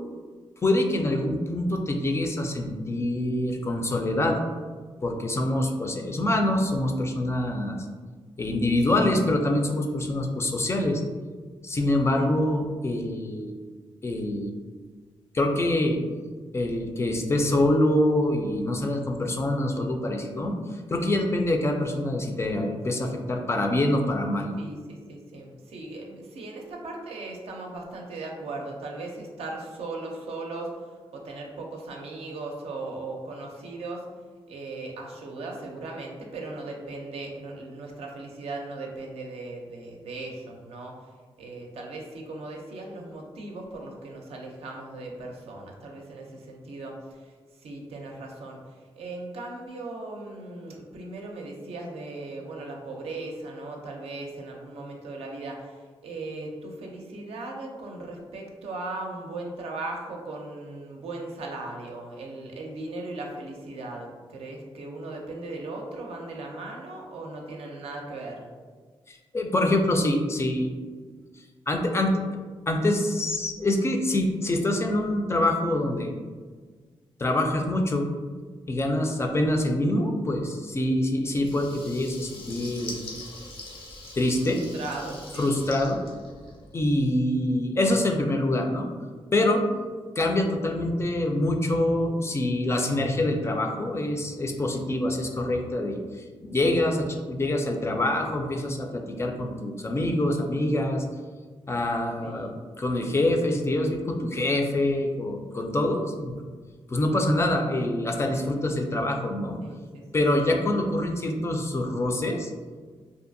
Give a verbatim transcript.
Puede que en algún punto te llegues a sentir con soledad, porque somos, pues, seres humanos, somos personas eh, individuales, pero también somos personas, pues, sociales. Sin embargo, el, el- creo que el que estés solo y no salgas con personas o algo parecido, creo que ya depende de cada persona de si te empieza a afectar para bien o para mal. Sí, sí, sí, sí. Sí, eh, sí, en esta parte estamos bastante de acuerdo. Tal vez estar solos, solos o tener pocos amigos o, o conocidos eh, ayuda seguramente, pero no depende, no- nuestra felicidad no depende de, de- de ellos, ¿no? Eh, tal vez sí, como decías, los motivos por los que nos alejamos de personas. Tal vez en ese sentido sí tenés razón. En cambio, mm, primero me decías de, bueno, la pobreza, ¿no? Tal vez en algún momento de la vida. Eh, tu felicidad con respecto a un buen trabajo con buen salario, el, el dinero y la felicidad, ¿crees que uno depende del otro, van de la mano o no tienen nada que ver? Eh, por ejemplo, sí, sí. Ante- ante- antes, es que si, si estás en un trabajo donde trabajas mucho y ganas apenas el mínimo, pues sí, sí, sí puede que te llegues a sentir triste, Frustrado, sí. frustrado, y eso es en primer lugar, ¿no? Pero cambia totalmente mucho si la sinergia del trabajo es, es positiva, si es correcta, de llegas, a ch- llegas al trabajo, empiezas a platicar con tus amigos, amigas, a- Sí. con el jefe, si te llevas bien con tu jefe, con, con todos, pues no pasa nada, el- hasta disfrutas el trabajo, ¿no? Sí, sí, sí. Pero ya cuando ocurren ciertos roces,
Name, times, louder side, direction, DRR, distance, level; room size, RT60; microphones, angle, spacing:
voice 1, 0.6-4.4 5.0-7.8 8.4-11.0 11.6-13.5 14.0-14.5 15.3-16.0 16.5-24.5 69.1-70.7 71.7-72.1 72.7-76.1 77.2-78.1 78.7-83.0 84.2-84.6 85.4-86.0 86.7-88.9 89.3-89.6 90.2-101.0 101.7-102.5 102.8-106.3 106.9-109.6 110.1-112.5, left 1 dB, 25° left, 3 dB, 0.3 m, -25 dB
voice 2, 24.6-30.7 31.1-34.1 34.5-40.9 41.4-47.3 47.6-68.5 84.4-85.5 102.2-102.5 102.9-103.1 109.6-110.3, right 2 dB, 80° right, 1 dB, 0.5 m, -38 dB
Water tap faucet / Liquid, 81.4-86.9, left 2 dB, 70° left, 0.6 m, -42 dB
2.6 x 2.4 x 2.5 m, 1.5 s
cardioid pair, 85°, 10 cm